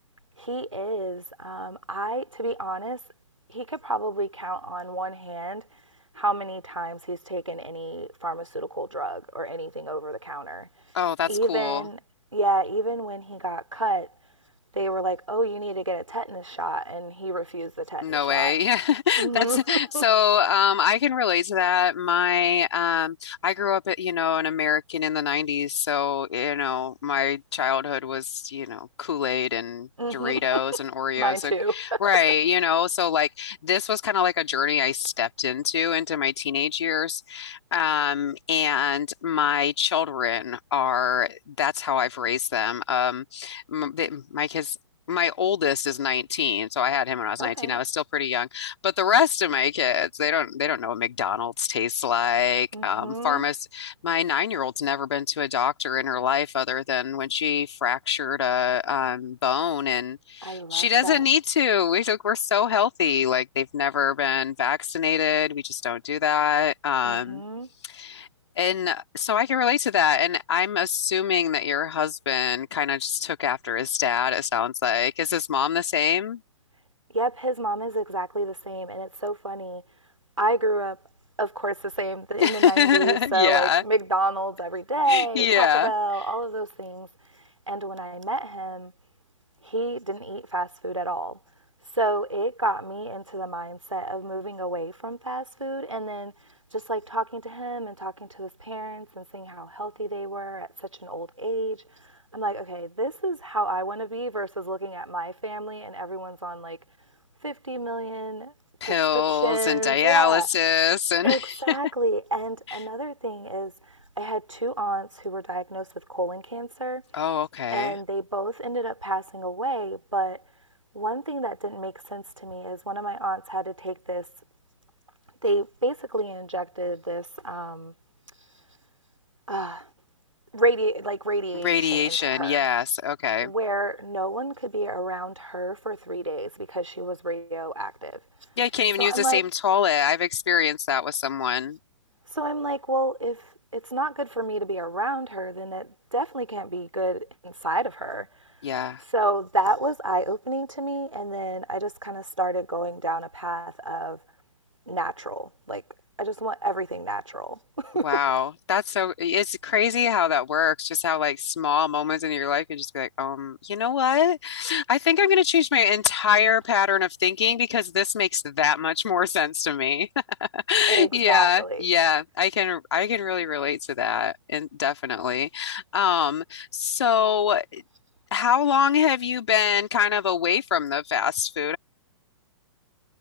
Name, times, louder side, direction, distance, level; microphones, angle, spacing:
voice 1, 0.4-3.0 3.5-5.7 6.1-10.7 11.3-12.0 12.3-14.1 14.7-18.5 19.2-20.0 30.0-30.6 31.2-32.0 47.4-47.8 52.7-53.4 60.4-61.2 67.0-67.7 77.1-79.8 80.4-81.0 81.4-87.1 87.7-88.9 89.6-91.4 91.9-96.3 96.7-101.8 102.3-106.8 107.4-108.5 108.8-110.5 111.2-113.7 114.2-117.0 117.7-120.4 120.9-124.3 125.4-127.9 129.5-129.9 130.5-132.6 133.4-138.2 139.0-139.4 142.3-148.3 149.1-154.2 154.9-155.8 156.2-158.2 170.9-171.8, right 1 dB, 90° right, 3.7 m, -29 dB
voice 2, 10.9-11.8 18.0-44.7 45.1-67.4 68.0-68.3 68.6-76.4 82.4-83.8 85.1-85.9 108.8-111.7 112.7-112.8 117.1-118.0 131.5-133.5 138.6-141.8 148.6-149.0 158.0-177.8 178.3-181.8, left 8 dB, 60° left, 3.2 m, -24 dB
figure-of-eight pair, 115°, 16 cm